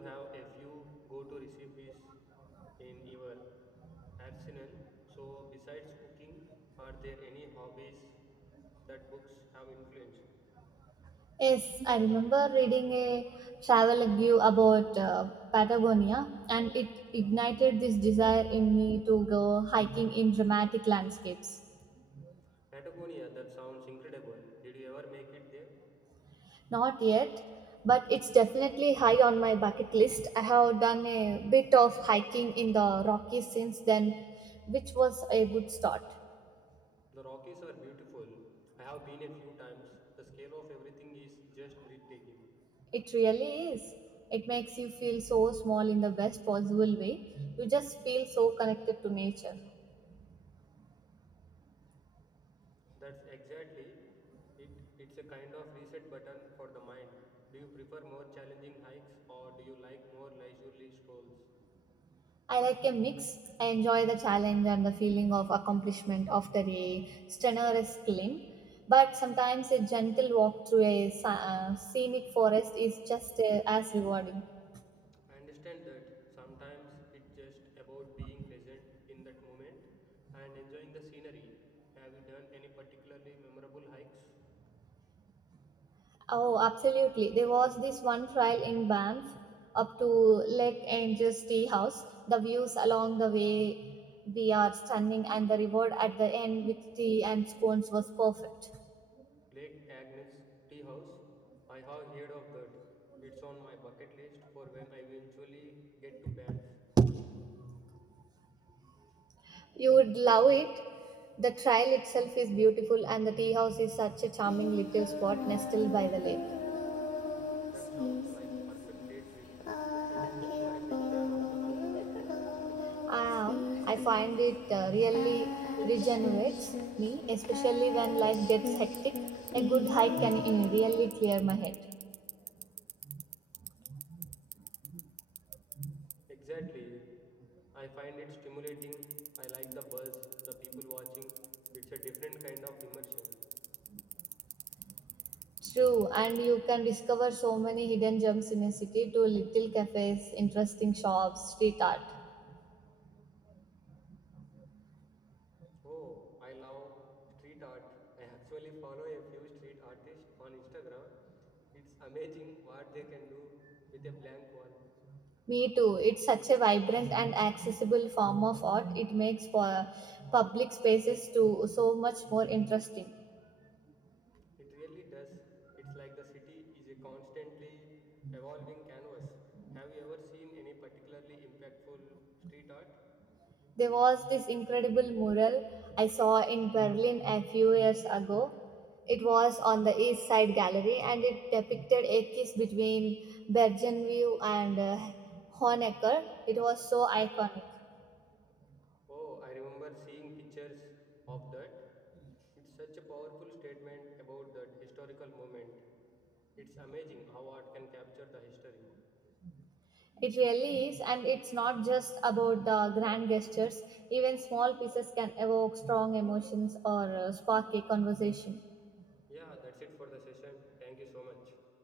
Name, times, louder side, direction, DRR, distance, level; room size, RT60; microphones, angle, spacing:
voice 1, 0.0-2.1 2.8-3.5 4.2-6.4 6.8-8.1 8.8-10.2 18.5-18.7 22.2-25.8 37.1-38.4 38.8-42.5 52.9-54.0 54.6-57.2 57.5-61.4 72.2-72.3 75.1-81.6 81.9-84.3 96.8-97.0 99.5-100.4 100.7-101.2 101.7-102.8 103.2-106.7 108.7-109.5 117.7-119.6 120.1-122.5 122.7-122.8 132.4-132.8 136.3-137.0 137.7-139.1 139.4-141.4 141.7-143.4 155.8-157.0 157.4-161.1 161.7-163.6 163.9-164.8 174.6-175.4 175.8-179.4 179.7-182.2 182.5-183.0 199.1-200.9 201.3-201.9 202.4-205.8 206.6-208.9 213.4-213.6 219.3-221.6, right 1 dB, ahead, 0 dB, 5.2 m, -51 dB
voice 2, 11.4-16.9 17.1-21.6 26.5-27.3 27.8-36.0 42.9-43.8 44.3-49.6 62.5-63.3 63.6-68.4 68.9-74.4 86.3-89.3 89.7-92.0 92.3-93.8 94.3-98.3 107.0-107.1 109.4-110.7 111.4-116.4 123.1-129.1 129.5-131.7 133.9-134.0 135.8-135.9 145.6-152.0 165.5-173.1 178.2-178.3 183.8-185.6 186.0-188.5 189.1-195.1 195.5-197.6 210.2-218.6, right 6 dB, 25° right, 10 dB, 0.6 m, -29 dB
Singing, 114.4-131.1, left 4 dB, 45° left, 1.9 m, -37 dB
sound 1, 128.0-135.8 136.1-136.2 138.7-146.4, right 9 dB, 45° right, 0.9 m, -42 dB
29.5 x 19.5 x 8.5 m, 2.3 s
cardioid pair, 110°, 17 cm